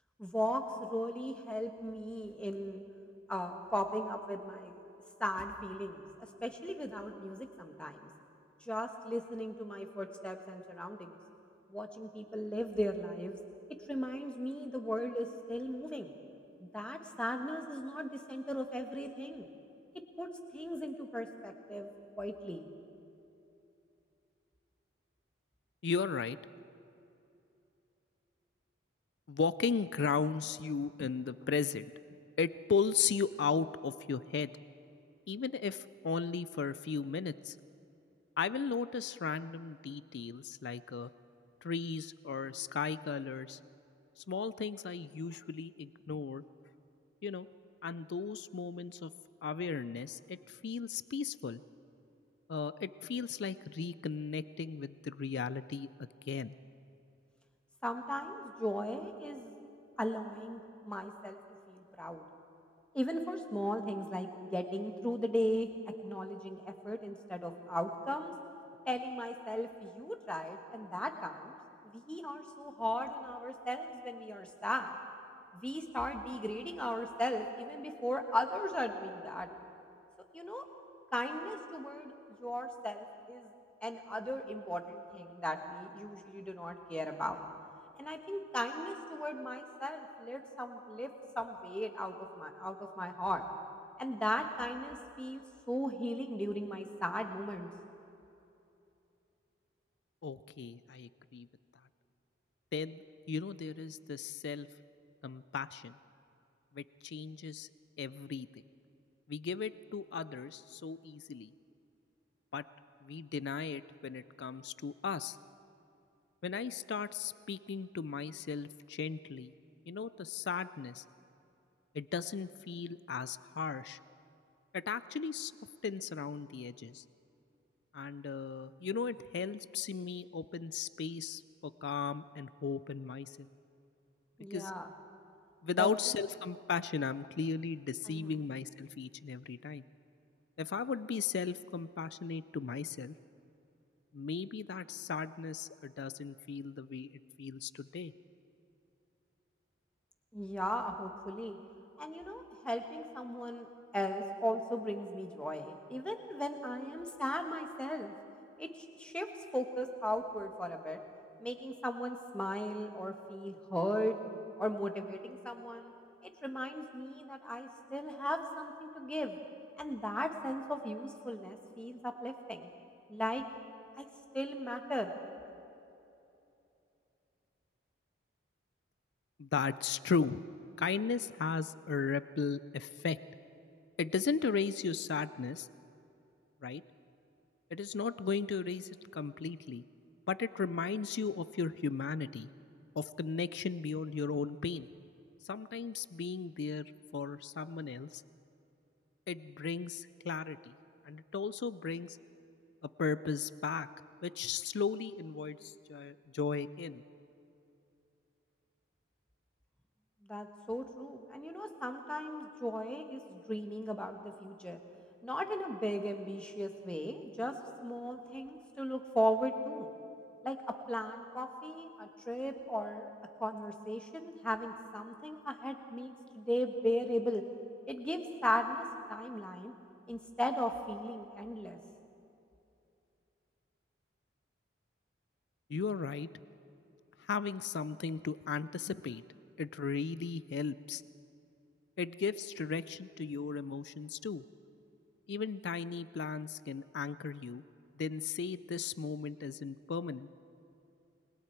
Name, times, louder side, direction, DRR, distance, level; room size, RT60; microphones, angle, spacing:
voice 1, 0.2-2.8 3.3-4.8 5.2-6.1 6.4-8.1 8.6-11.2 11.7-13.4 13.9-16.1 16.6-19.5 20.2-20.3 20.5-21.9 22.2-22.6 57.8-59.6 60.0-61.4 61.7-62.2 62.9-65.7 66.0-68.3 68.9-71.6 71.9-74.9 75.5-79.5 80.3-80.6 81.1-82.1 82.4-83.5 83.8-87.4 88.0-91.1 91.3-93.4 94.0-95.4 95.7-97.7 134.4-134.9 135.8-135.9 138.1-138.3 150.3-151.6 152.0-153.7 153.9-158.1 158.6-159.3 159.5-161.0 161.4-164.2 164.6-165.9 166.2-169.4 169.8-172.7 173.1-173.4 174.0-174.1 174.3-175.1 210.3-214.8 215.2-217.5 217.8-219.9 220.4-220.6 220.9-223.1 223.4-227.4 227.9-229.7 230.1-231.8, equal, 5° left, 4 dB, 1.2 m, -37 dB
voice 2, 25.8-26.4 29.3-31.9 32.4-34.5 35.3-37.6 38.4-41.1 41.6-43.6 44.2-46.4 47.2-47.5 47.8-49.1 49.4-51.6 52.5-55.9 56.3-56.6 100.2-101.5 102.7-103.0 103.3-104.7 105.2-105.9 106.7-107.7 108.0-108.5 109.3-111.5 112.5-112.6 113.0-115.4 116.4-119.5 119.9-121.0 121.9-124.0 124.7-125.5 125.8-127.0 127.9-133.5 134.5-134.7 135.6-139.8 140.6-143.1 144.1-148.1 179.4-180.4 180.8-183.2 184.0-185.7 186.6-186.8 187.7-189.8 190.3-192.5 193.0-194.9 195.4-198.2 199.3-200.7 201.0-202.2 202.8-203.9 204.2-207.0 235.7-236.3 237.2-239.2 239.6-241.0 242.0-244.4 245.3-247.6 247.9-250.3, left 5 dB, 65° left, 17 dB, 0.4 m, -36 dB
29.5 x 21.0 x 4.5 m, 2.8 s
head